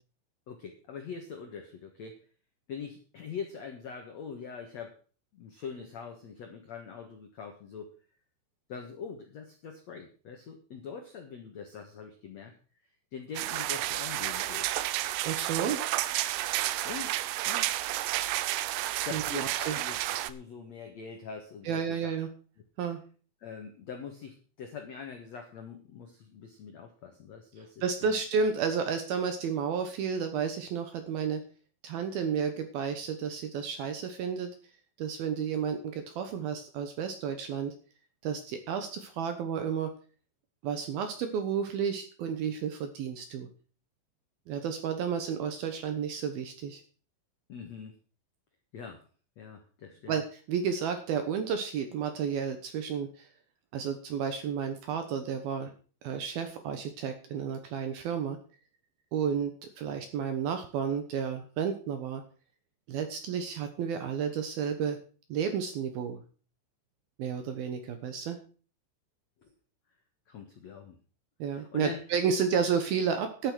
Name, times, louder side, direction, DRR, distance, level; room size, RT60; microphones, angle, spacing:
voice 1, 0.5-2.2 2.7-4.9 5.3-7.9 8.7-12.5 13.1-14.8 16.8-17.1 17.5-17.7 19.0-22.1 23.4-28.2 47.5-47.9 48.7-49.0 49.4-50.2 69.4-69.5 70.3-71.0 71.5-72.0, left 6 dB, 80° left, 4 dB, 1.5 m, -43 dB
sound 1, 13.4-20.3, right 15 dB, 85° right, 2.4 m, -31 dB
voice 2, 15.2-15.9 19.1-19.8 21.7-22.3 22.8-23.0 27.8-31.4 31.8-34.5 35.0-37.7 38.2-39.9 40.6-43.5 44.5-46.8 50.1-53.3 53.7-55.7 56.0-58.4 59.1-62.2 62.9-65.0 65.3-66.2 67.2-68.4 71.4-73.5, right 7 dB, 70° right, 7 dB, 2.5 m, -32 dB
11.5 x 8.7 x 6.2 m, 0.39 s
omnidirectional pair, 5.6 m